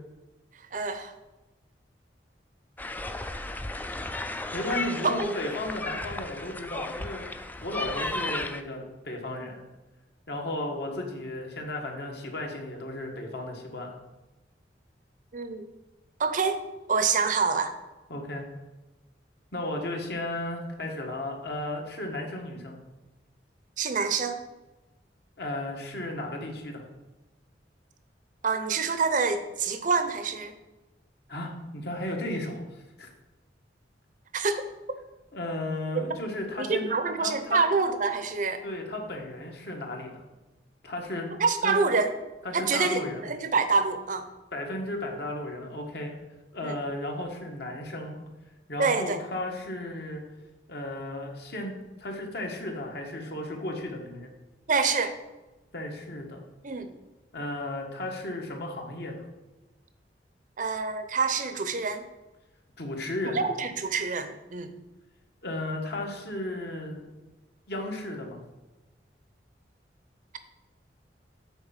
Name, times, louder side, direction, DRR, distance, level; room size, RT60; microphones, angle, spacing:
voice 1, 0.7-1.1 5.0-5.4 15.3-15.7 16.2-16.6 16.9-17.7 23.8-24.4 28.4-30.5 34.3-34.6 35.9-36.1 36.6-38.6 41.4-42.1 42.5-44.3 46.6-46.8 48.8-49.2 54.7-55.2 56.6-56.9 60.6-62.0 63.2-64.7, right 4 dB, 45° right, 9 dB, 0.7 m, -26 dB
sound 1, 2.8-8.6, left 2 dB, 10° left, 0.3 m, -34 dB
voice 2, 4.5-7.2 7.6-9.6 10.3-14.0 18.1-18.4 19.5-22.8 25.4-26.8 31.3-32.6 33.0-33.1 35.3-36.9 37.2-37.6 38.6-40.2 40.8-41.3 41.6-41.8 42.4-43.2 44.5-46.1 46.5-48.2 48.7-50.2 50.7-54.3 55.7-56.4 57.3-59.2 62.8-63.4 65.4-67.0 67.7-68.4, left 1 dB, 60° left, 1 dB, 1.5 m, -34 dB
8.0 x 4.4 x 5.7 m, 1.1 s
head